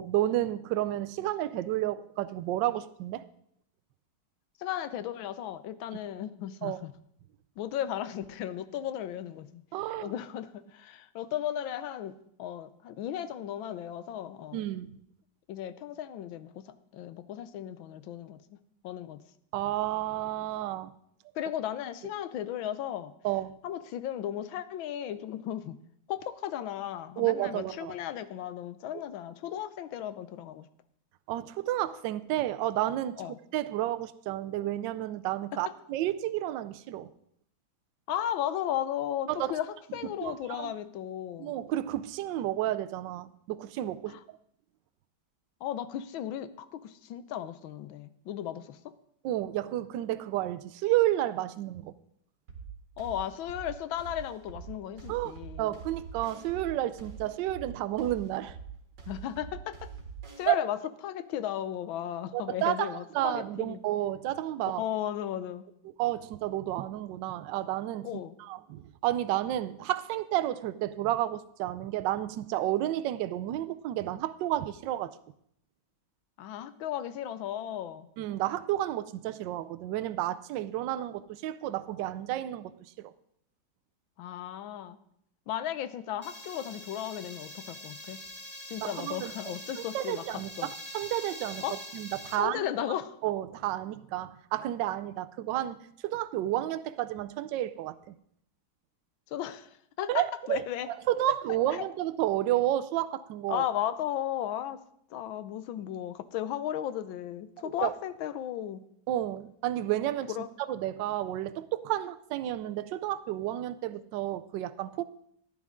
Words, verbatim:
너는 그러면 시간을 되돌려가지고 뭘 하고 싶은데? 시간을 되돌려서 일단은 어. 모두의 바라는 대로 로또 번호를 외우는 거지. 로또 번호, 로또 번호를 한, 어, 한 이 회 정도만 외워서 어, 음. 이제 평생 이제 먹고, 사, 먹고 살 수 있는 번호를 도는 거지. 버는 거지. 아. 그리고 나는 시간을 되돌려서 어. 한번 지금 너무 삶이 조금 퍽퍽하잖아. 어, 맨날 맞아, 막 출근해야 되고 막 너무 짜증나잖아. 초등학생 때로 한번 돌아가고 싶어. 아, 초등학생 때? 아, 나는 어. 절대 돌아가고 싶지 않은데, 왜냐면 나는 그 아침에 일찍 일어나기 싫어. 아, 맞아, 맞아. 아, 또 그 학생으로 돌아가면 또. 어, 그리고 급식 먹어야 되잖아. 너 급식 먹고 싶어? 아, 나 급식, 우리 학교 급식 진짜 맛없었는데. 너도 맛없었어? 어, 야, 그, 근데 그거 알지? 수요일 날 맛있는 거. 어, 아, 수요일 수다 날이라고 또 맛있는 거 해주지. 야, 그니까 수요일 날 진짜 수요일은 다 먹는 날. 수요일에 막 스파게티 나오고 막 짜장밥 이런 거, 짜장밥. 어, 맞아, 맞아. 어, 진짜 너도 아는구나. 아, 나는 진짜 어. 아니 나는 학생 때로 절대 돌아가고 싶지 않은 게, 난 진짜 어른이 된 게 너무 행복한 게, 난 학교 가기 싫어가지고. 아, 학교 가기 싫어서. 응, 나 학교 가는 거 진짜 싫어하거든. 왜냐면 나 아침에 일어나는 것도 싫고, 나 거기 앉아 있는 것도 싫어. 아, 만약에 진짜 학교로 다시 돌아가게 되면 어떡할 것 같아? 진짜 나 너 어쩔 수 없이 막 하는 거야. 천재되지 않을까? 어? 나 다 천재된다고? 어, 다 아니까. 아, 근데 아니다. 그거 한 초등학교 오 학년 때까지만 천재일 것 같아. 초등 왜 왜? 초등학교 오 학년 때부터 어려워, 수학 같은 거. 아, 맞아. 아, 진짜 무슨 뭐 갑자기 확 어려워지지. 초등학생 때로. 어, 아니 왜냐면 그래. 진짜로 내가 원래 똑똑한 학생이었는데 초등학교 오 학년 때부터 그 약간 폭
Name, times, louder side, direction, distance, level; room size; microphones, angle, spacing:
voice 1, 0.0-3.2 6.6-6.8 9.7-10.1 14.5-14.9 19.5-20.9 23.2-23.5 27.2-27.9 31.3-33.2 33.5-37.1 39.3-39.6 40.2-40.7 41.4-44.2 49.2-51.9 55.1-58.6 60.5-60.6 62.3-64.8 66.0-75.1 78.2-83.1 88.8-89.3 89.9-91.6 91.9-92.6 93.2-98.0 100.1-100.6 101.1-103.6 107.6-107.9 109.1-110.3 110.6-115.0, right 13 dB, 75° right, 1.2 m, -31 dB
voice 2, 4.6-6.9 7.6-9.6 10.0-14.6 15.5-18.4 18.8-19.2 21.3-23.1 23.6-25.8 26.1-30.7 33.2-33.4 35.5-35.6 38.1-41.5 44.1-44.2 45.6-48.8 53.0-55.6 59.1-59.9 60.4-60.8 61.0-63.8 64.8-65.6 68.0-68.4 76.4-78.1 84.2-85.0 85.5-88.2 88.7-90.7 91.6-91.8 92.3-93.2 99.3-99.7 100.0-100.9 101.7-101.8 103.5-104.8 105.1-108.8 110.3-110.5, left 11 dB, 75° left, 1.4 m, -35 dB
sound 1, 52.5-60.5, right 6 dB, 60° right, 2.5 m, -44 dB
sound 2, 86.2-92.4, equal, 15° left, 1.8 m, -44 dB
14.5 x 11.0 x 3.7 m
omnidirectional pair, 2.2 m